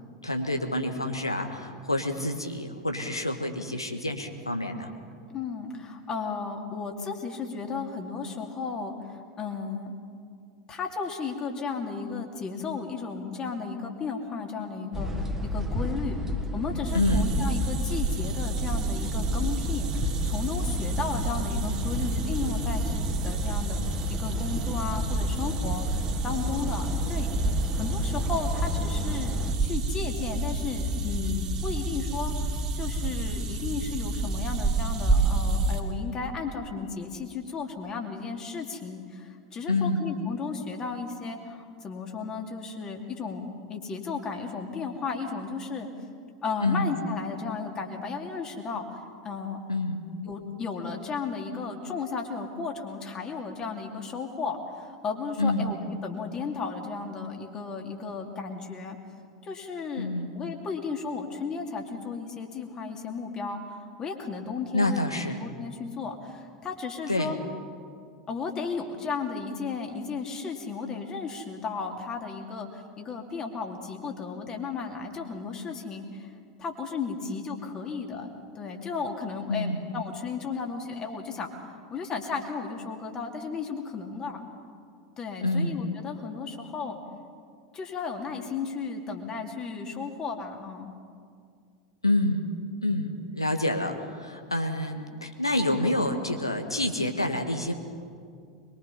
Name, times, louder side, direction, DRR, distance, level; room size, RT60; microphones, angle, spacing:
voice 1, 0.2-4.9 16.9-17.2 39.7-40.0 46.6-46.9 49.7-50.0 55.4-55.7 60.0-60.3 64.7-65.4 67.1-67.3 79.5-79.8 85.4-85.7 92.0-92.4 92.8-97.7, left 2 dB, 90° left, 4 dB, 1.5 m, -27 dB
voice 2, 5.3-9.9 10.7-16.2 16.5-27.3 27.7-45.9 46.4-49.6 50.2-55.8 56.0-59.0 59.4-60.1 60.3-65.0 65.4-67.4 68.3-76.3 76.6-78.3 78.5-84.4 85.2-87.0 87.7-90.9, left 5 dB, 30° left, 2 dB, 2.6 m, -34 dB
sound 1, 14.9-29.6, left 1 dB, 10° right, 1.7 m, -33 dB
sound 2, 16.9-35.8, right 2 dB, 30° right, 2.3 m, -29 dB
22.5 x 22.0 x 5.6 m, 2.2 s
figure-of-eight pair, 85°, 2 cm